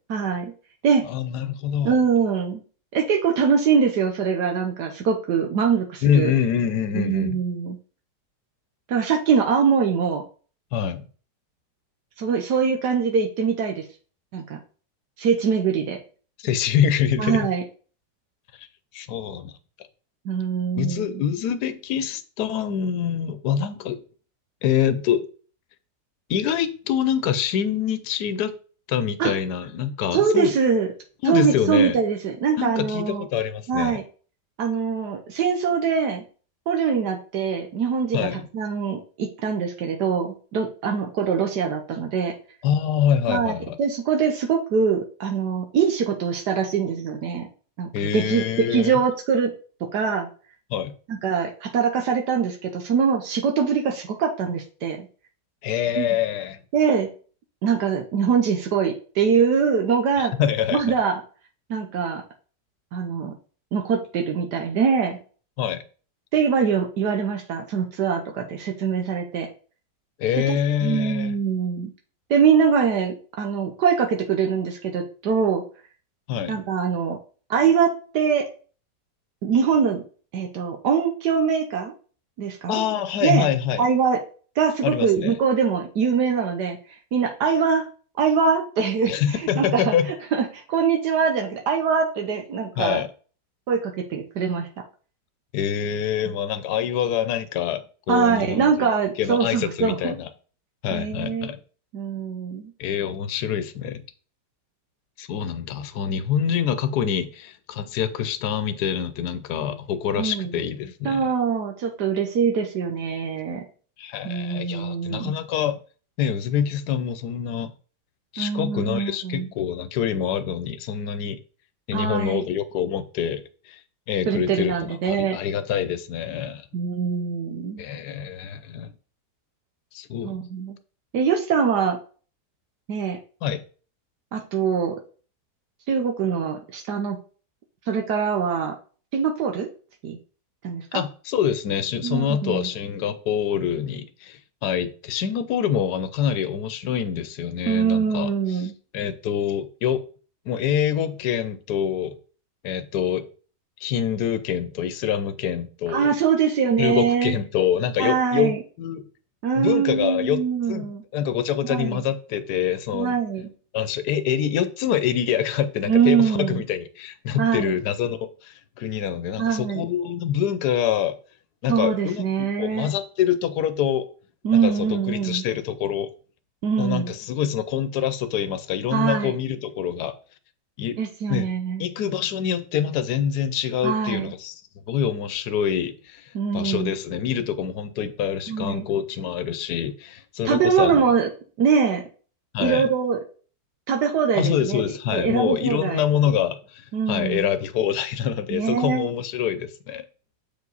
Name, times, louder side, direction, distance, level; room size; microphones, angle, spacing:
voice 1, 0.1-0.5 0.8-1.0 1.8-2.6 2.9-6.3 6.9-7.8 8.9-10.2 12.2-13.8 14.3-14.6 15.2-16.0 17.2-17.6 20.2-21.2 29.2-29.3 30.1-30.9 31.2-33.3 33.7-34.0 34.6-36.2 36.7-42.3 43.3-47.5 47.8-48.4 48.7-49.5 49.9-50.3 51.1-55.1 56.0-56.1 56.7-57.1 57.6-60.3 60.7-61.2 61.7-62.2 62.9-63.3 63.7-65.2 66.3-69.5 70.5-71.9 72.3-75.6 76.5-77.2 77.5-78.5 79.4-80.0 80.3-81.9 82.4-82.8 83.2-83.5 83.8-84.2 84.6-86.8 87.1-87.9 88.2-89.9 90.3-93.0 93.7-94.7 98.1-100.2 100.9-101.5 101.9-102.7 110.1-110.6 111.0-113.6 114.2-115.3 118.4-119.5 121.9-122.5 124.3-125.4 126.7-127.8 130.2-130.8 131.1-132.0 132.9-133.2 134.3-135.0 135.9-137.2 137.9-138.7 139.1-139.7 140.0-140.2 140.6-141.0 142.0-142.7 147.7-148.7 155.9-157.3 158.0-158.6 159.4-161.0 161.6-162.0 162.9-163.5 165.8-166.6 167.4-167.8 169.4-169.9 171.7-172.9 174.4-175.5 176.6-177.1 178.9-179.3 181.0-181.9 183.8-184.3 186.3-186.9 188.5-188.9 190.4-191.3 191.6-192.0 192.6-193.2 193.9-194.8 195.1-196.0 196.9-197.5 198.5-199.1, right 6 dB, 75° right, 1.4 m, -23 dB
voice 2, 1.0-2.0 6.0-7.4 10.7-11.1 16.4-17.5 18.6-18.7 18.9-19.5 20.8-24.0 24.6-25.2 26.3-28.5 28.9-30.5 31.2-32.0 32.6-34.0 38.1-38.5 42.6-43.8 47.9-48.9 50.7-50.9 55.6-56.6 60.2-61.0 65.6-65.8 70.2-71.3 76.3-76.6 82.7-83.8 84.8-85.4 89.1-90.1 92.8-93.1 95.5-98.9 99.2-100.3 100.8-101.6 102.8-104.0 105.2-111.3 114.0-115.8 116.2-117.7 118.3-121.4 121.9-123.8 124.1-126.6 127.8-128.9 129.9-130.4 133.4-133.6 140.9-148.6 148.9-150.0 150.5-152.1 152.6-153.2 153.8-156.1 156.8-159.0 159.6-163.1 163.7-171.1 171.6-172.2 172.6-174.1 174.5-176.1 176.8-180.1 180.8-181.0 181.3-181.5 181.8-184.5 184.9-191.0 192.5-192.9 194.3-200.0, left 9 dB, 75° left, 1.3 m, -25 dB
6.9 x 5.0 x 4.0 m
omnidirectional pair, 1.8 m